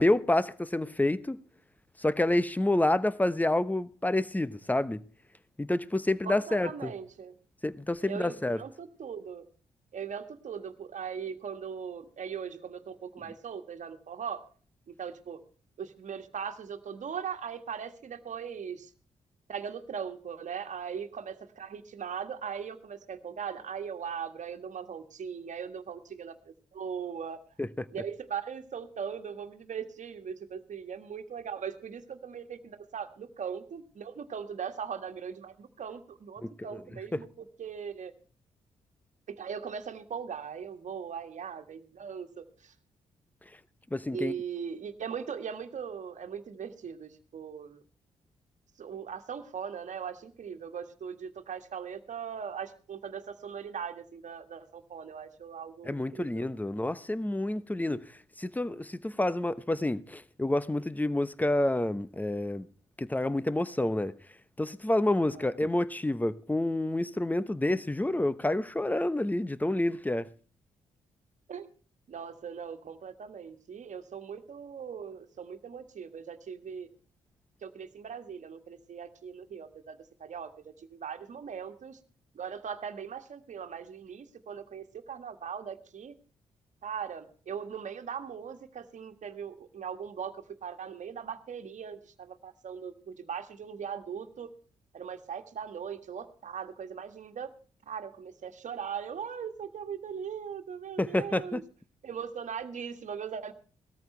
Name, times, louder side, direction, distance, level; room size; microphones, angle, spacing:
voice 1, 0.0-1.4 2.0-5.0 5.6-6.9 7.6-8.6 27.6-27.7 36.4-36.5 37.1-37.2 43.9-44.3 55.8-58.0 58.4-62.7 63.0-64.1 64.6-70.3 101.0-101.6, left 1 dB, 10° left, 1.0 m, -28 dB
voice 2, 6.2-7.3 8.1-9.4 9.9-14.4 14.9-15.4 15.8-18.9 19.5-27.4 27.9-38.1 39.3-42.7 44.1-47.8 48.8-56.5 65.2-65.5 71.5-71.7 72.1-76.9 77.6-82.0 82.3-86.1 86.8-94.5 94.9-97.5 97.9-101.6 102.0-103.5, right 7 dB, 55° right, 1.7 m, -39 dB
18.5 x 14.0 x 3.3 m
hypercardioid pair, 40°, 15 cm